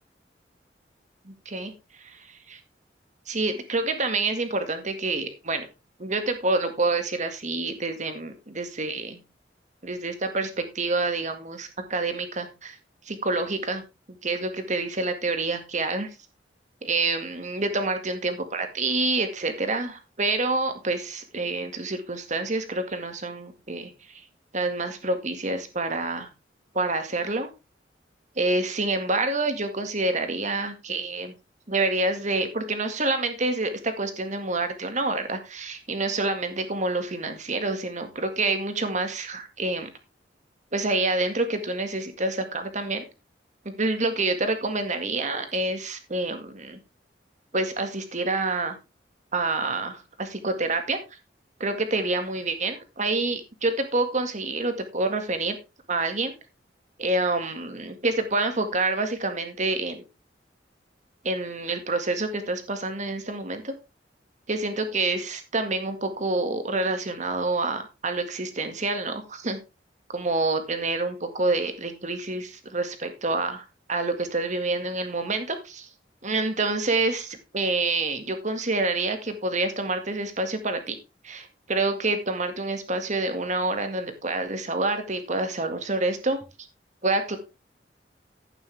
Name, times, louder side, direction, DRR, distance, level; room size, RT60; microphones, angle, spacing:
voice 1, 1.3-1.7 2.0-2.6 3.3-5.7 6.0-9.2 9.8-12.8 13.1-13.8 14.2-16.1 16.8-24.2 24.5-26.3 26.7-27.5 28.4-31.3 31.7-39.9 40.7-43.1 43.7-46.8 47.5-48.8 49.3-51.0 51.6-55.6 55.9-56.3 57.0-60.0 61.2-63.7 64.5-69.6 70.1-75.9 76.2-81.0 81.2-86.4 87.0-87.4, right 2 dB, 45° right, 7 dB, 1.9 m, -27 dB
11.5 x 8.8 x 3.4 m, 0.27 s
head